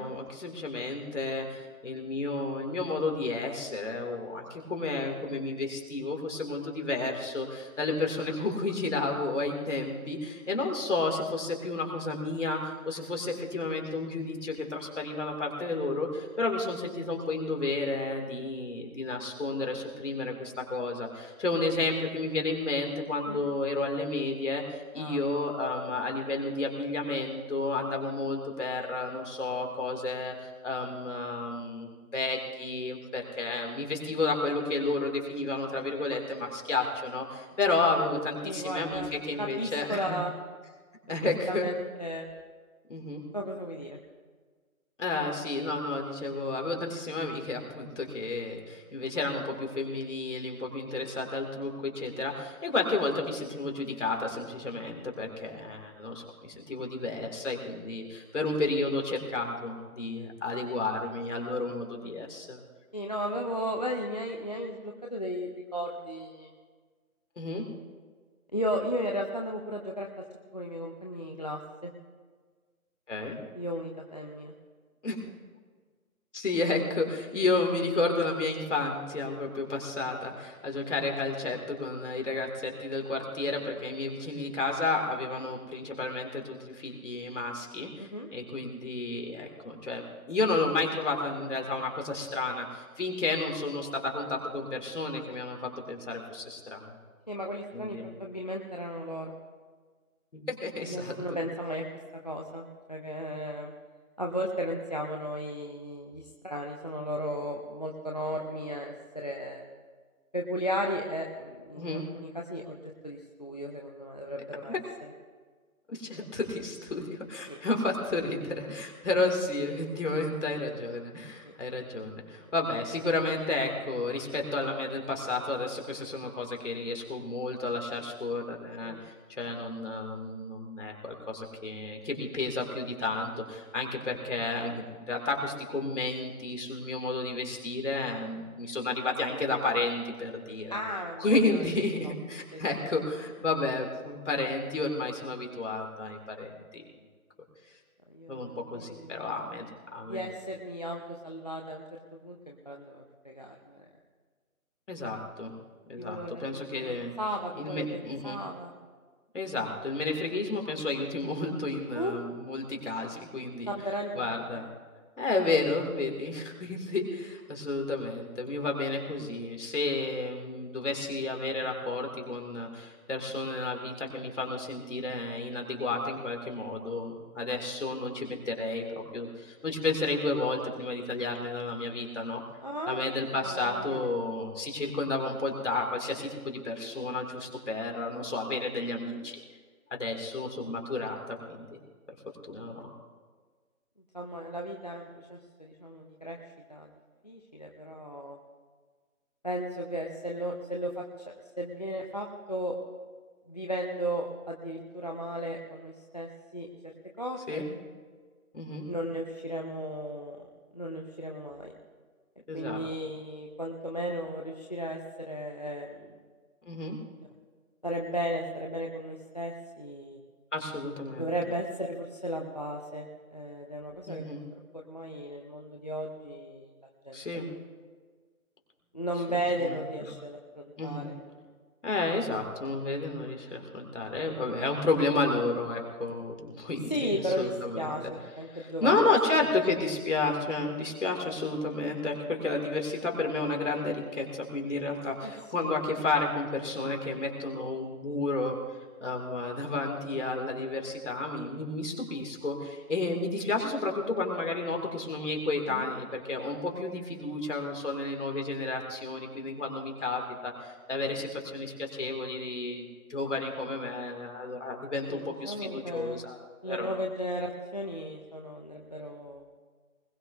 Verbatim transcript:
anche semplicemente il mio il mio modo di essere o anche come come mi vestivo fosse molto diverso dalle persone con cui giravo ai tempi e non so se fosse più una cosa mia o se fosse effettivamente un giudizio che traspariva da parte loro, però mi son sentita un po' in dovere di di nascondere e sopprimere questa cosa. C'è un esempio che mi viene in mente: quando ero alle medie io, uhm, a livello di abbigliamento andavo molto per, non so, cose, uhm, baggy, perché mi vestivo da quello che loro definivano, tra virgolette, "maschiaccio", no, però avevo Sì, tantissime guarda, amiche che invece capisco la perfettamente mh-mh. so cosa vuoi dire. Ah sì, no, no, dicevo avevo tantissime amiche appunto che invece erano un po' più femminili, un po' più interessate al trucco, eccetera, e qualche volta mi sentivo giudicata semplicemente perché, non so, mi sentivo diversa e quindi per un periodo ho cercato di adeguarmi al loro modo di essere. Sì, no, avevo vedi mi hai mi hai sbloccato dei ricordi. Mh-mh. Io io in realtà andavo pure a giocare a calcetto con i miei compagni di classe, Okay. io unica femmina. Sì, ecco, io mi ricordo la mia infanzia proprio passata a giocare a calcetto con i ragazzetti del quartiere, perché i miei vicini di casa avevano principalmente tutti figli maschi Mh-mh. e quindi ecco, cioè io non l'ho mai trovata in realtà una cosa strana, finché non sono stata a contatto con persone che mi hanno fatto pensare fosse strano. Sì, ma quelli strani Quindi probabilmente erano loro. Nessuno esatto. pensa mai a questa cosa, cioè che a volte non siamo noi gli strani, sono loro molto normi a essere peculiari e, mhmm, in Mh-mh. alcuni casi oggetto di studio, secondo me dovrebbero essere. Oggetto di studio, Sì, mi ha fatto ridere, però sì, effettivamente hai ragione, sì. hai ragione. Vabbè, sicuramente ecco, rispetto alla me del passato, adesso queste sono cose che riesco molto a lasciar scorrere, eh, Mh. cioè non non non è qualcosa che che mi pesa più di tanto, anche perché in realtà questi commenti sul mio modo di vestire, mhmm, mi sono arrivati anche da parenti per dire. Ah, Quindi benissimo, ecco, bellissimo. vabbè, mhmm, parenti ormai sono abituata ai parenti, ecco. No, Sono un po' io così, però di amen, di amen. essermi autosalvata a un certo punto imparando a fregarmene. Esatto, Ognuno esatto. Penso che che pensava, il come lo me mh-mh. pensava. Esatto, il menefreghismo penso aiuti molto in Uh, eh, molti casi, quindi sta avvenendo guarda eh, è vero, vedi? Quindi assolutamente, mi va bene così. Se, mhmm, dovessi avere rapporti con persone nella vita che mi fanno sentire inadeguata in qualche modo, adesso non ci metterei proprio non ci penserei due volte prima di tagliarle dalla mia vita, no, la me del ah, passato si circondava un po' da qualsiasi tipo di persona giusto per, non so, avere degli amici. Adesso son maturata, quindi per fortuna no. insomma la vita è un processo, diciamo, di crescita difficile, però penso che se lo se lo faccia se viene fatto vivendo addirittura male con noi stessi certe cose, Sì? Mh-mh. non ne usciremo non ne usciremo mai. E Esatto. quindi quantomeno riuscire a essere mhmm, Mh-mh. cioè stare bene stare bene con noi stessi Assolutamente. dovrebbe essere forse la base, ed è una cosa che Mh-mh. purtroppo ormai nel mondo di oggi la gente Sì, non sì, vede, non sono riesce ad mh-mh. affrontare. Eh, esatto, non vede, non riesce ad affrontare. Eh, vabbè, è un problema loro, ecco, quindi Sì, però assolutamente. dispiace perché anche No, giovani no, certo che dispiace, dispiace assolutamente, anche perché la diversità per me è una grande ricchezza, quindi in realtà eh sì, quando ho a che fare con persone che mettono un muro, uhm, davanti alla diversità mi mi mi stupisco e mi dispiace soprattutto quando magari noto che sono miei coetanei, perché ho un po' più di fiducia, non so, nelle nuove generazioni, quindi quando mi capita di avere situazioni spiacevoli di giovani come me, allora divento un po' più diciamo che sfiduciosa, le però nuove generazioni sono andrebbero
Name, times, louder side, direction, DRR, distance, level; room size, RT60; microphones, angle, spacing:
voice 1, 0.0-40.2 41.1-41.7 42.9-43.2 45.0-62.6 67.4-67.7 73.1-73.4 75.0-75.2 76.3-97.0 97.7-98.1 100.3-101.4 111.7-112.1 114.7-114.8 115.9-128.9 129.4-140.8 141.2-146.8 148.3-149.6 149.9-150.2 154.9-155.5 155.9-157.2 157.5-158.4 159.3-163.7 164.1-164.6 165.2-182.4 182.9-189.4 189.9-191.7 192.5-193.0 207.5-207.7 208.5-208.9 212.5-212.8 216.7-217.0 220.5-221.3 224.1-224.4 227.1-227.5 229.6-230.1 230.8-231.1 231.8-237.1 237.4-238.1 238.8-248.6 249.0-266.4 266.7-266.9, left 3 dB, 55° left, 2 dB, 2.6 m, -32 dB
voice 2, 25.0-25.3 37.8-38.0 38.4-39.1 39.4-40.3 41.5-42.3 43.3-44.0 62.0-62.2 62.9-66.5 68.5-70.1 70.5-71.9 73.5-74.5 88.0-88.3 97.3-99.3 100.8-101.8 102.2-103.7 104.2-109.6 110.3-115.1 116.2-116.3 117.5-117.6 121.4-121.5 128.8-129.0 140.7-141.5 142.3-142.9 148.1-149.4 150.0-151.8 152.1-153.9 156.0-158.7 161.9-162.1 163.7-164.7 182.6-183.0 183.4-184.1 194.1-196.4 196.7-196.9 197.2-198.4 199.4-202.7 203.5-206.9 207.2-207.6 208.9-210.5 210.7-211.7 212.5-216.2 217.8-220.2 221.2-224.2 224.7-226.7 227.0-227.4 228.9-231.3 236.9-239.1 245.2-245.3 245.6-245.7 255.7-255.9 265.1-266.2 266.6-269.4, equal, 30° left, 2 dB, 0.6 m, -35 dB
20.5 x 19.0 x 2.7 m, 1.5 s
figure-of-eight pair, 170°, 43 cm